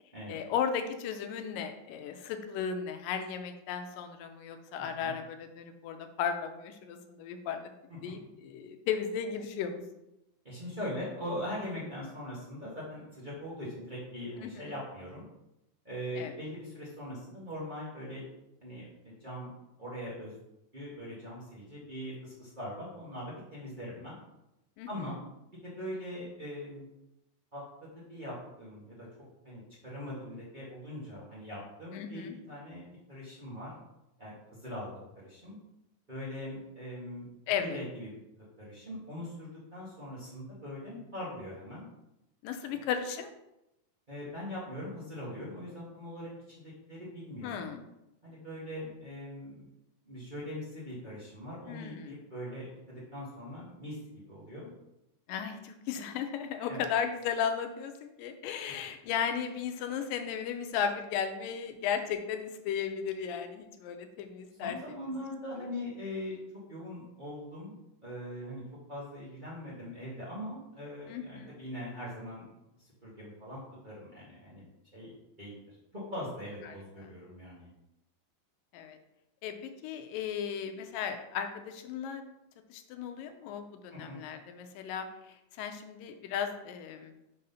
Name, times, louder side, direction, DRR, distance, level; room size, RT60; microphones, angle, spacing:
voice 1, 0.3-7.6 8.0-9.8 14.4-14.7 16.2-16.3 24.8-24.9 31.9-32.4 37.5-37.8 42.4-43.3 47.4-47.8 51.7-52.1 55.3-64.8 71.1-71.6 76.7-76.8 78.7-79.0 79.4-82.2 82.7-85.1 85.6-87.1, left 7 dB, 85° left, 6 dB, 2.3 m, -35 dB
voice 2, 10.4-15.2 15.8-18.2 18.6-19.5 19.8-20.4 20.7-24.2 24.9-25.2 25.6-26.8 27.5-29.1 29.4-33.7 34.2-35.6 36.1-37.3 37.6-38.1 38.6-41.9 42.7-42.8 44.1-47.8 48.2-49.7 50.0-54.0 54.3-54.7 56.7-56.8 64.6-66.4 66.7-67.7 68.0-68.6 68.9-72.5 72.8-74.6 74.9-77.7 83.9-84.2, left 1 dB, 45° right, -9 dB, 0.6 m, -41 dB
5.7 x 4.0 x 5.5 m, 0.88 s
omnidirectional pair, 3.9 m